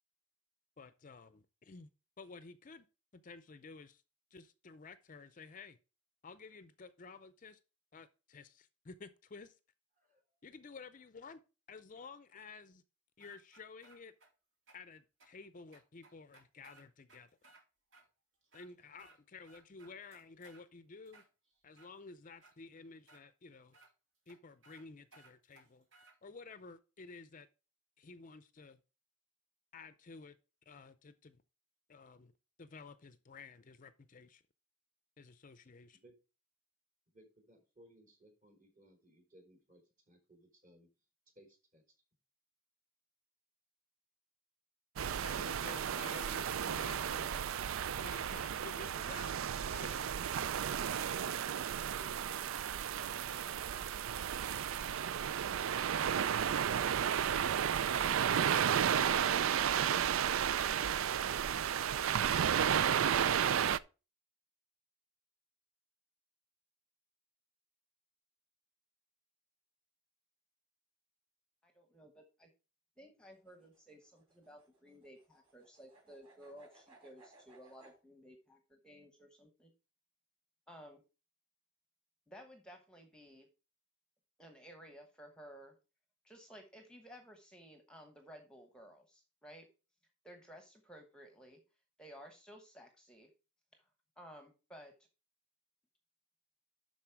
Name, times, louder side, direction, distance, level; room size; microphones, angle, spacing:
voice 1, 0.8-1.9 2.2-2.9 3.1-4.0 4.3-5.8 6.2-7.6 7.9-9.5 10.4-11.4 11.7-12.8 13.2-14.1 14.7-17.3 18.5-21.2 21.6-23.8 24.3-25.9 26.2-27.5 28.0-28.8 29.7-30.4 30.7-31.4 31.9-32.3 32.6-34.4 35.2-36.0 45.2-47.5 48.0-50.2 50.5-50.6 51.8-52.1, left 4 dB, 40° left, 0.5 m, -53 dB
voice 2, 10.0-10.4 36.0-36.1 37.1-40.9 41.3-41.8, right 1 dB, 45° right, 4.1 m, -62 dB
sound 1, 13.2-14.3 14.7-14.8 15.2-15.3 15.7-17.6 17.9-18.0 18.4-19.2 19.4-20.6 21.1-21.9 22.4-22.5 23.1-23.2 23.7-23.9 24.3-24.4 24.6-24.8 25.1-26.1, right 3 dB, 65° right, 4.1 m, -62 dB
sound 2, 45.0-63.8, right 8 dB, 80° right, 0.4 m, -33 dB
voice 3, 71.6-72.5 73.0-79.7 80.7-81.0 82.3-83.5 84.4-85.7 86.2-89.7 90.2-91.6 92.0-93.3 93.7-93.9 94.2-94.9, equal, 5° left, 1.1 m, -56 dB
sound 3, 73.2-78.0, right 2 dB, 25° right, 4.6 m, -64 dB
11.5 x 4.3 x 4.6 m
head